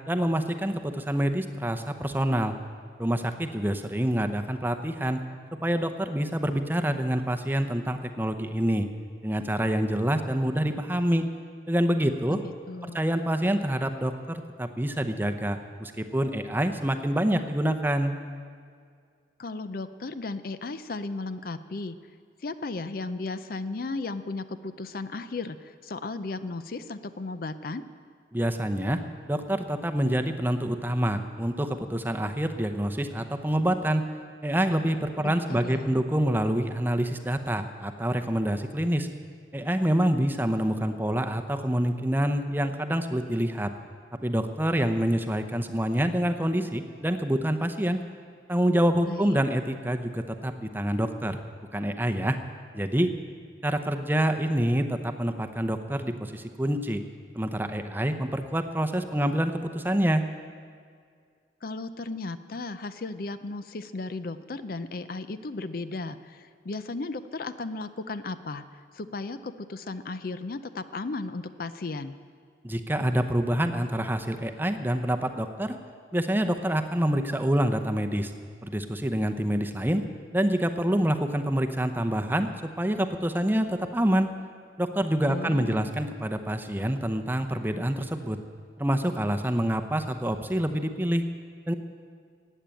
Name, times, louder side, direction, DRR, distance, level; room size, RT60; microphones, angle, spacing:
voice 1, 0.1-2.5 3.0-5.2 5.6-8.9 9.2-11.3 11.7-12.4 12.8-18.1 28.3-29.0 29.3-34.0 34.4-39.1 39.5-43.7 44.2-48.0 48.5-51.4 51.7-52.4 52.7-53.1 53.6-57.0 57.3-60.3 72.6-75.8 76.1-78.3 78.6-80.0 80.3-82.5 82.8-84.3 84.8-88.4 88.8-91.2 91.7-91.8, right 1 dB, 10° right, 7 dB, 0.7 m, -26 dB
voice 2, 12.3-13.0 19.4-22.0 22.4-27.8 35.2-36.0 49.0-49.4 61.6-72.2 85.3-85.9, left 3 dB, 50° left, 12 dB, 0.5 m, -35 dB
15.5 x 9.2 x 8.9 m, 2.1 s
head